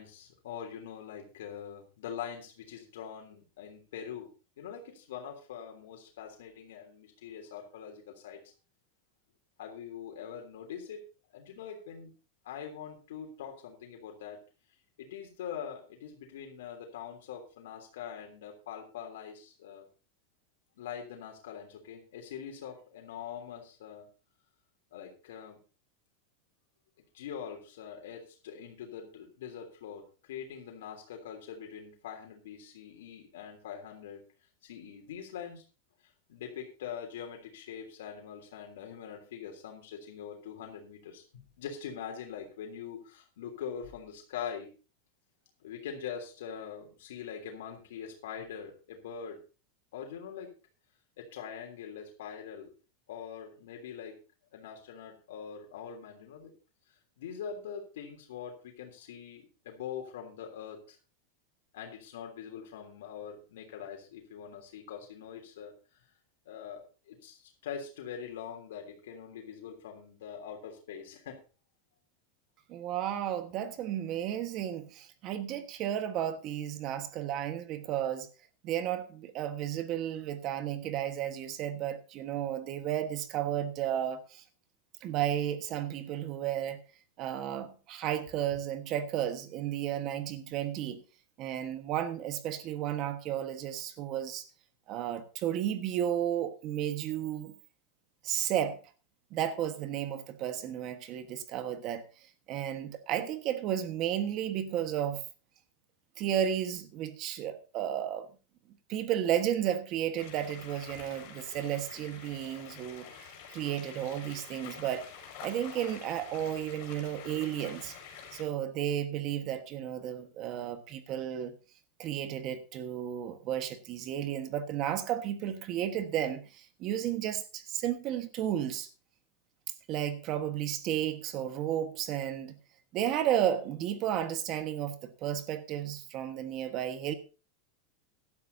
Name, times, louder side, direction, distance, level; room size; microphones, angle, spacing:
voice 1, 0.0-4.3 4.6-8.4 9.6-11.0 11.3-12.1 12.4-14.4 15.0-19.9 20.8-24.1 24.9-25.6 27.1-34.2 34.6-35.6 36.0-44.7 45.6-49.4 49.9-50.5 51.2-52.7 53.1-54.1 54.5-56.5 57.2-61.0 61.7-66.1 66.4-71.4, left 8 dB, 90° left, 3.2 m, -43 dB
voice 2, 72.7-78.3 78.6-84.4 85.0-86.8 87.2-91.0 91.4-94.4 94.9-97.5 98.2-98.8 99.3-105.2 106.2-108.3 108.9-115.0 115.4-117.9 118.3-121.5 122.0-128.9 129.9-132.6 132.9-137.1, right 10 dB, 35° right, 1.4 m, -33 dB
sound 1, 110.2-118.4, left 7 dB, 50° left, 5.9 m, -48 dB
16.5 x 12.0 x 2.8 m
supercardioid pair, 170°, 0 cm